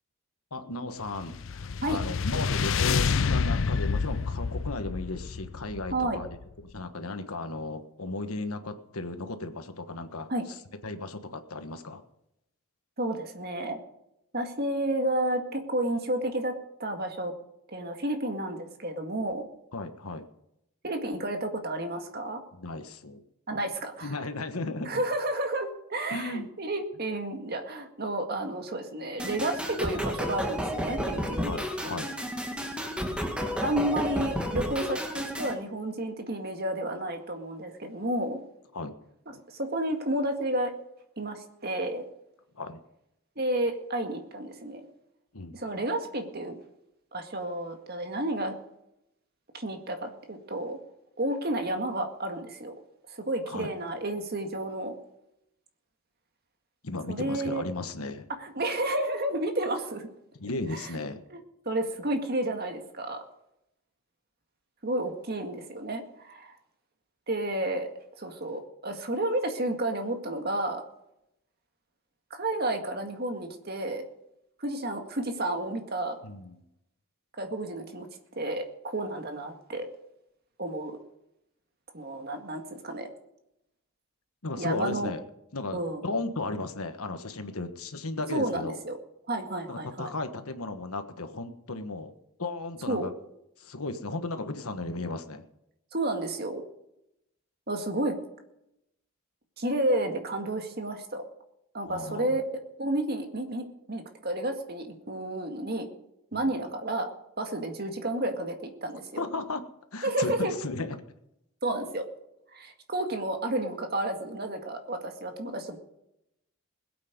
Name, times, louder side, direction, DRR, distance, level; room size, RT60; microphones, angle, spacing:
voice 1, 0.5-6.3 6.7-12.0 19.7-20.2 22.5-23.2 24.0-25.0 26.1-26.5 31.5-32.1 38.7-38.9 42.5-42.8 45.3-45.6 53.5-53.7 56.8-58.3 60.4-61.2 76.2-76.6 84.4-85.2 85.5-88.8 89.7-92.1 92.4-93.1 93.6-95.4 101.8-102.4 106.3-106.6 109.1-109.6 109.9-111.0, left 2 dB, 80° left, 8 dB, 1.4 m, -35 dB
sound 1, 1.1-6.5, left 5 dB, 60° left, 0.5 m, -29 dB
voice 2, 13.0-13.8 14.3-17.3 17.7-19.5 20.8-22.4 23.5-24.1 24.9-31.6 33.6-38.4 39.3-40.7 41.2-42.1 43.4-44.9 45.5-46.6 47.1-48.6 49.5-50.8 51.2-52.7 53.1-54.9 57.1-57.6 58.4-60.1 60.7-60.9 61.3-61.4 61.7-63.2 64.8-66.6 67.3-67.9 68.2-70.8 72.3-74.0 74.6-76.2 77.4-78.1 78.4-79.9 80.6-81.0 81.9-83.1 84.6-85.1 85.7-86.0 88.3-89.0 89.3-90.1 92.9-93.1 95.9-96.6 97.7-98.2 99.6-101.2 101.7-102.4 102.8-105.9 106.3-107.1 107.4-109.2 110.0-110.6 111.6-112.1 112.5-115.8, right 1 dB, 45° right, 5 dB, 1.9 m, -31 dB
sound 2, 29.2-35.6, equal, 5° right, 1.5 m, -32 dB
20.5 x 8.7 x 5.3 m, 0.83 s
head